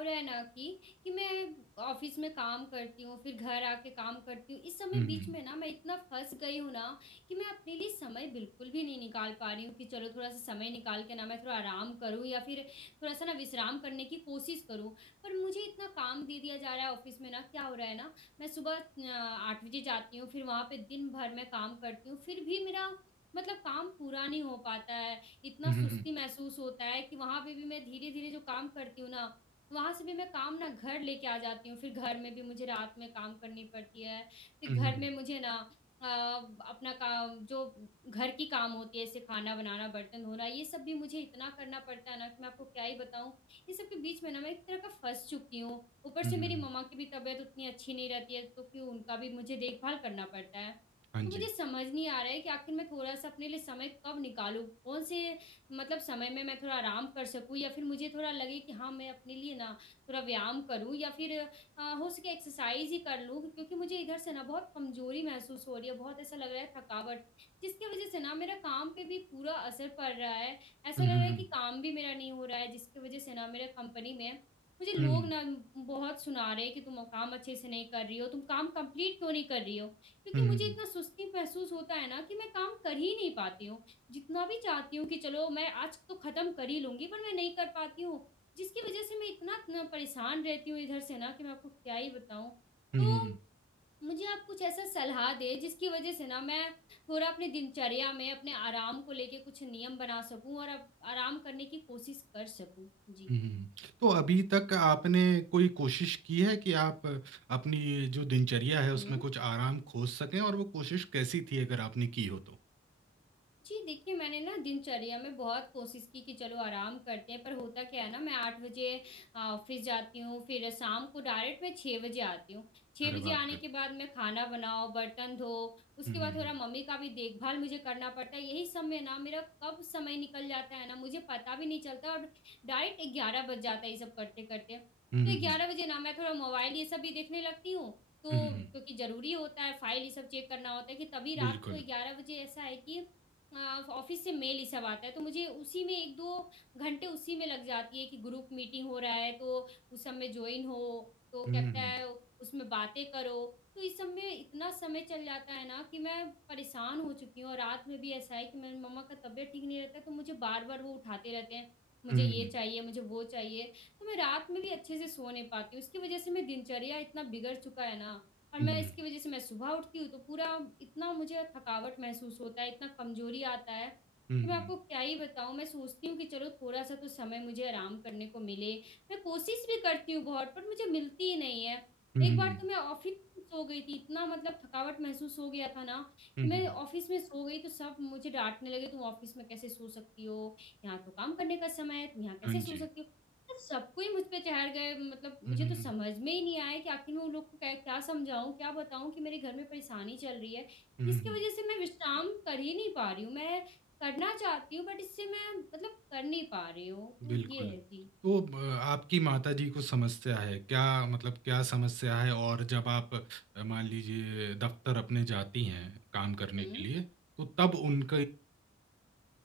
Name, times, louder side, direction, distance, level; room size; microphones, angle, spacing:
voice 1, 0.0-23.0 23.3-29.3 29.7-35.6 36.0-45.8 46.0-50.7 51.2-67.2 67.6-74.4 74.8-80.1 80.4-83.8 84.1-88.2 88.6-91.6 91.8-92.5 93.0-93.3 94.0-103.3 108.9-109.2 113.6-122.6 123.0-125.7 126.0-134.8 135.2-137.9 138.2-143.0 143.5-151.0 151.3-153.5 153.8-161.6 162.0-168.2 168.5-173.9 174.4-181.8 182.2-183.1 183.5-193.0 193.5-208.1 216.6-216.9, left 3 dB, 30° left, 0.5 m, -39 dB
voice 2, 4.9-5.3 25.6-26.0 34.7-35.0 46.2-46.6 51.1-51.4 71.0-71.4 75.0-75.3 80.3-80.7 92.9-93.3 103.3-112.6 123.1-123.4 126.1-126.3 135.1-135.5 138.3-138.6 141.4-141.8 151.5-151.9 162.1-162.5 168.6-168.9 174.3-174.6 182.1-182.6 186.4-186.6 192.4-192.8 195.5-195.9 201.0-201.4 207.2-207.8 208.2-217.0 217.4-218.2, right 5 dB, 75° right, 0.4 m, -32 dB
6.6 x 2.7 x 2.5 m
head